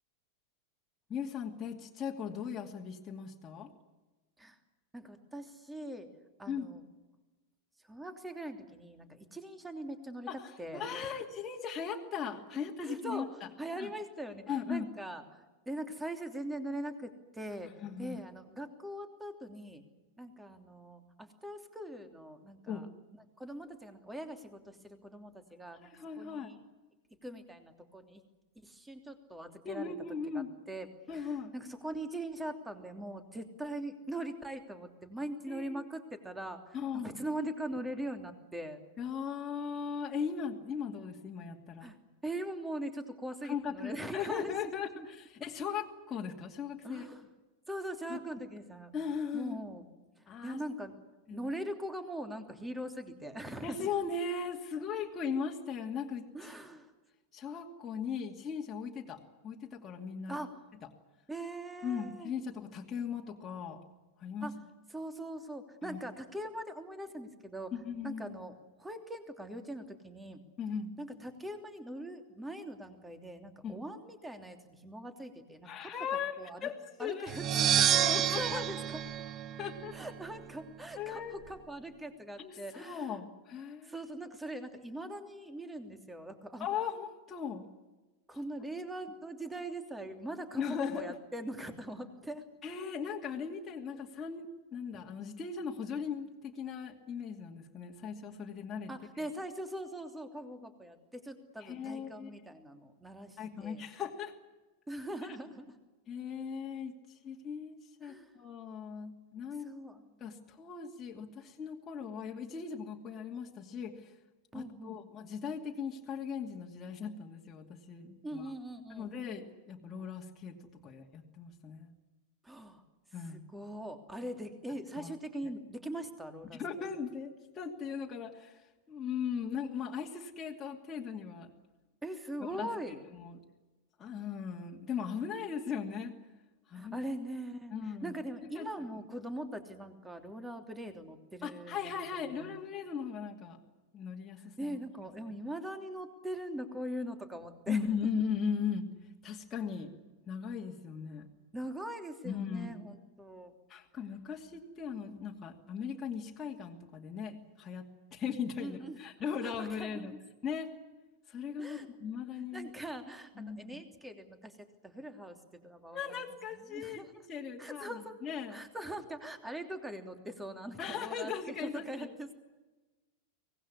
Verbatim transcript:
みゆさんってちっちゃい頃どういう遊びしてました？なんか私、あうん。の、小学生ぐらいの時に、なんか一輪車にめっちゃ乗りあ、あたくて、ー一輪車流行った。流行った時期あそう、った。流行りましたよね。うんうん。なんか、で、なんか最初全然乗れなくって、で、あうんの、学校終わった後に、なんかあの、アフタースクールの、なんうん。か、お、なんか子供たちが、なんか親が仕事してる子供たちが、なんかそはいはいはい。こに行くみたいなとこにい一瞬ちょっと預けられうんうんた時があっうんうん。て、はいはい。なんかそこに一輪車あったんで、もう絶対に乗りたいと思って、毎日乗りまくってたら、あなんかいつの間にか乗れるようになって、あ。あーえ、今、今どうです今やったら？えー今もうね、ちょっと怖すぎ感覚。て乗れないかもしれない。え、小学校ですか？小学生？そうそう、小学校の時でさ、うんうんうん。もう、いああ、や、なんか乗れる子がもうなんかヒーローすぎて。ですよね。すごい子いましたよね。なんかうち、小学校に一輪車置いてた。置いてたからみんなやってあ、た。えうん、一輪ー、車とか竹馬とかありました。あ、そうそうそう。なんかうん。竹馬で思い出したんですけど、うんなんかあの、保育園とか幼稚園の時に、うんうんなんか竹馬に乗る前の段階で、なんかお椀うん。みたいなやつに紐がついてて、なんかパッパパッパこう歩く、歩くやつ。そうなんですか。なんかカポカポ歩くやつがあって、そう。へえ。そうそう、なんかそれ、なんか未だに見るんですよ。なんか、あ、ああ、本当。こんな令和の時代でさえ、まだカポカポやってんのかと思って。へえ、なんかあれみたいな、なんか三、なんだ、あの自転車の補助輪的なイメージなんですかね。最初はそれで慣れて。あ、で、最初そうそうそう、カポカポやって、ちょっと多へ分体幹みたえ。いなのを鳴らはい、ごめん。して。へえ、一輪車か。なんそう。か当時、私の頃は、やっぱ一輪車も学校にありましたし、うんうん。あと、まあ、時代的に光源氏の時代だったんですよ、私うんうんは。なのうんうん。で、やっぱローラースケートとかや、やってましたね。はあすうん。ごい。あれで、え、最終的にできましたローラースケートって？できたっていうのかな。うん、なんかまあ、アイススケート程度には、え、すローラースごい。ケートも、うん、でも危ないですよね。危ない。あれね、うん。なんかでも今も子供たちなんかローラーブレード乗ってあ、はいるじゃないはいはい。ローラーですか。ブレードの方がなんか乗りやすそうね、ななんか、でも気がする。未だに乗ってるんだ、こういうのとか思って。うんうんうんうんうん。確かに長いですよね。長いですうよね、ん。本当。なんか昔ってあのなんかアメリカ西海岸とかでね流行ってみたいな うんうん。ローラーわブレードかります。ね、それがなんか未だに。なんか、あの うん、 エヌエイチケー で昔やってたフルハウスってドラマわかります？ 懐かしい。ミシェル・ターナそうそう。ーね。そう、なんか、あれとかで乗ってそうな、なんかローラースケートとか確かに。やってそう。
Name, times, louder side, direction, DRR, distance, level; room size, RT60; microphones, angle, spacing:
voice 1, 1.1-3.7 6.5-6.7 10.3-13.3 13.7-13.9 14.5-14.9 17.8-18.2 22.7-22.9 25.8-26.5 29.6-30.5 31.1-31.5 35.5-35.7 36.7-37.1 39.0-41.9 43.4-47.1 48.1-48.2 48.9-49.6 50.3-50.6 51.3-51.5 53.6-56.5 57.3-60.4 61.8-63.8 64.2-64.5 65.8-66.0 67.7-68.2 70.6-70.9 73.6-73.8 75.6-77.3 77.8-78.6 79.6-80.0 81.0-81.4 82.4-83.9 86.6-87.6 90.6-91.2 92.6-98.9 99.2-99.3 101.6-102.3 103.4-104.3 105.3-105.4 106.1-109.7 110.2-114.1 114.5-118.5 119.0-121.9 123.1-123.4 125.0-125.1 126.5-131.5 132.4-132.7 133.1-133.4 134.0-136.2 136.7-137.0 137.7-138.2 138.5-138.9 141.4-143.6 143.9-144.8 147.7-148.9 149.2-149.9 150.3-151.3 152.2-152.8 153.7-160.1 160.4-160.7 161.3-162.7 163.4-163.8 165.9-168.6 170.8-172.1, left 6 dB, 25° left, -1 dB, 2.6 m, -38 dB
voice 2, 4.9-6.1 6.4-6.8 7.9-10.3 10.6-11.1 12.8-17.7 18.0-19.8 20.2-22.9 23.4-25.9 26.2-26.6 27.2-28.2 28.6-29.9 30.3-30.9 31.1-38.8 41.8-42.0 42.2-44.5 44.9-45.1 46.8-47.2 47.7-48.9 49.3-49.9 50.4-51.0 51.3-53.9 56.3-56.9 60.3-60.5 61.3-62.3 64.4-64.5 64.9-67.7 68.0-70.4 71.0-76.7 77.0-77.7 78.3-79.0 79.9-83.2 83.8-86.7 88.3-92.4 98.9-103.8 104.9-105.8 108.0-108.3 109.6-110.0 114.5-115.0 118.2-119.1 122.4-122.8 123.5-126.8 132.0-133.0 136.7-137.7 138.0-142.5 144.6-147.8 151.5-153.5 158.6-159.0 159.4-160.2 161.6-161.9 162.5-165.4 165.6-166.2 166.7-167.1 167.6-168.1 168.5-172.3, right 1 dB, 5° right, 7 dB, 3.0 m, -42 dB
sound 1, 77.3-80.1, right 11 dB, 30° right, 0.9 m, -29 dB
24.5 x 19.0 x 9.8 m, 1.2 s
figure-of-eight pair, 90°, 0 cm